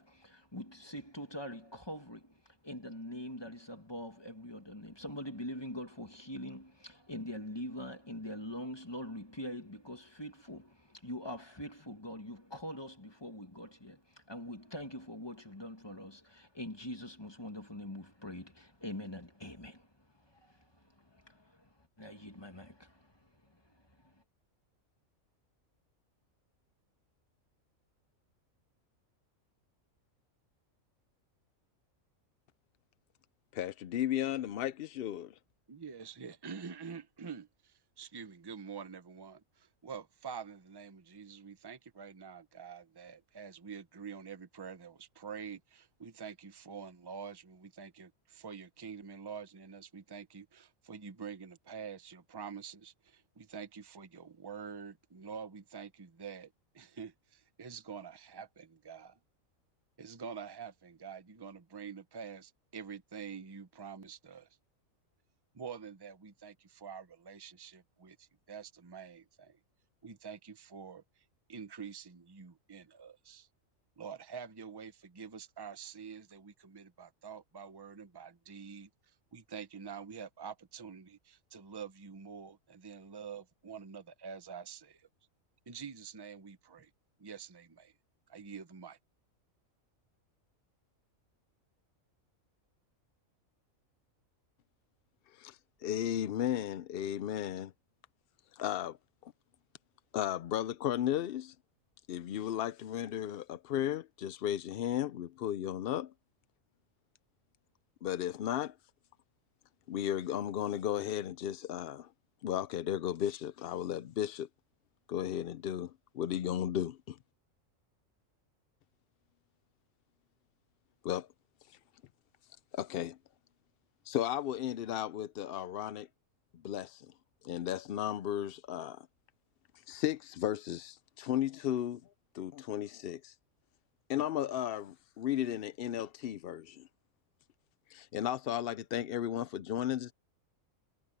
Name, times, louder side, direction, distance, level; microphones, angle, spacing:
voice 1, 0.0-24.2, left 1 dB, 20° left, 2.2 m, -44 dB
voice 2, 33.5-35.4 95.3-97.7 98.5-99.0 99.2-99.3 100.1-101.5 102.1-106.1 108.0-108.8 109.9-112.1 112.4-114.5 115.1-117.2 121.0-121.3 121.7-121.8 122.7-123.2 124.1-126.1 126.6-127.1 127.4-129.1 129.9-132.0 132.3-133.3 134.1-136.9 137.9-140.1, left 11 dB, 65° left, 0.6 m, -35 dB
voice 3, 35.7-59.2 60.0-64.5 65.5-69.6 70.0-71.0 71.5-73.5 74.0-85.1 85.7-86.9 87.2-87.9 88.3-89.0, right 6 dB, 20° right, 0.8 m, -47 dB
omnidirectional pair, 1.4 m